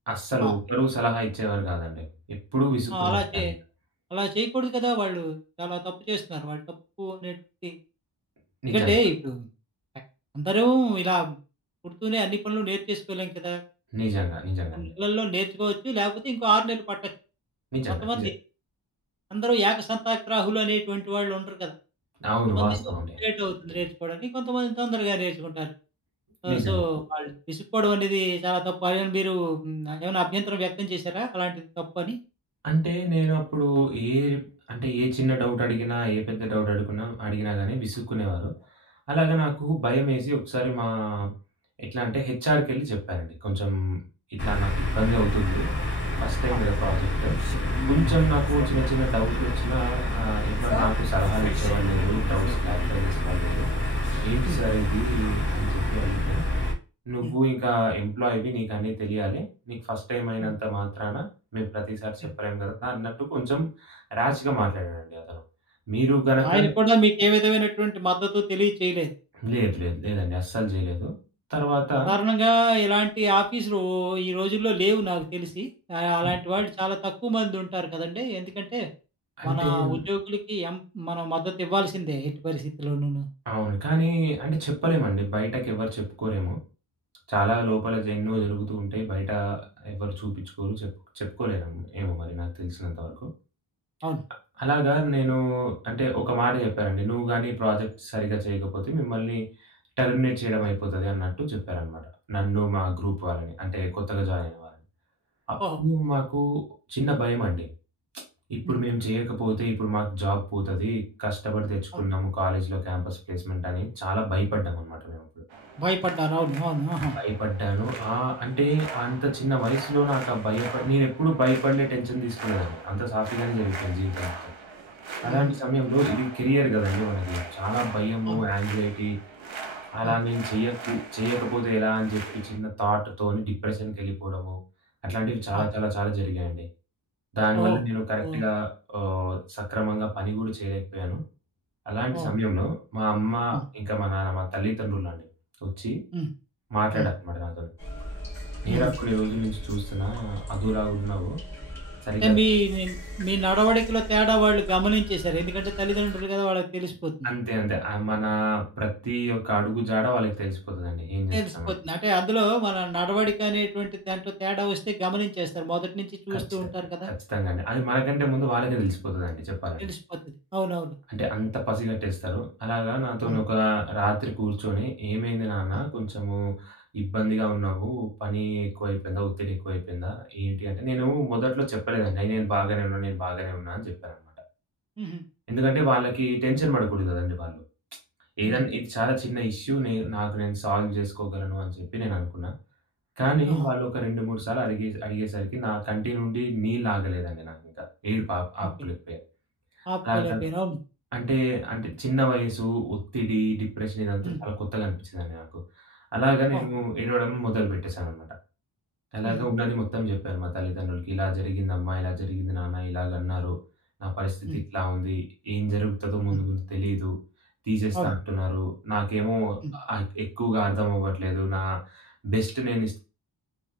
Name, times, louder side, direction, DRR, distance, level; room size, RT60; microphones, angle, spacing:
voice 1, 0.1-3.5 8.6-8.9 13.9-14.9 17.7-18.3 22.2-23.2 26.4-26.8 32.6-38.6 39.1-41.3 41.8-44.0 44.3-45.7 46.2-47.4 47.9-53.7 54.2-56.4 57.1-65.4 65.9-66.7 69.4-71.2 71.5-72.1 76.2-76.3 79.4-80.0 83.5-86.6 87.3-93.3 94.6-99.5 100.0-102.0 102.3-104.7 105.5-107.7 108.5-115.2 117.1-124.5 125.2-129.2 129.9-134.6 135.0-136.6 137.3-141.2 141.9-145.2 145.6-146.1 146.7-147.7 148.6-151.4 152.1-152.3 157.2-161.7 166.3-166.4 167.1-169.9 171.1-184.1 185.5-187.6 188.4-192.5 193.2-199.2 199.8-200.4 201.1-205.4 206.1-208.3 209.1-213.6 214.0-217.2 217.7-223.0, right 1 dB, 60° right, -1 dB, 1.1 m, -27 dB
voice 2, 2.9-3.5 4.1-6.6 7.0-7.4 7.6-7.8 8.7-9.5 10.3-11.4 11.8-13.6 14.7-17.0 18.0-18.3 19.3-21.7 22.5-22.8 23.2-25.7 26.4-32.2 48.2-48.3 54.5-54.6 57.2-57.3 60.4-60.5 66.4-69.1 72.1-78.9 79.4-83.3 94.0-94.2 105.6-105.8 108.6-108.8 111.9-112.0 115.8-117.2 125.2-125.5 128.3-128.4 130.0-130.2 135.5-135.6 137.5-137.8 138.2-138.4 142.1-142.3 143.5-143.6 146.1-146.3 146.9-147.1 148.7-148.9 152.2-157.3 161.3-167.1 169.8-170.0 170.5-171.0 173.3-173.4 185.0-185.2 188.4-188.6 193.5-193.7 199.9-200.8 204.2-204.4 206.5-206.7 209.2-209.4 214.5-214.6 217.9-218.1 219.6-219.7, right 2 dB, 10° right, 4 dB, 0.5 m, -26 dB
sound 1, 44.4-56.7, left 1 dB, 25° left, 0.7 m, -26 dB
sound 2, 115.5-132.6, right 4 dB, 85° right, 0.5 m, -40 dB
sound 3, 147.8-156.2, equal, 5° left, 1.3 m, -37 dB
3.0 x 2.2 x 2.4 m, 0.31 s
wide cardioid pair, 45°, 46 cm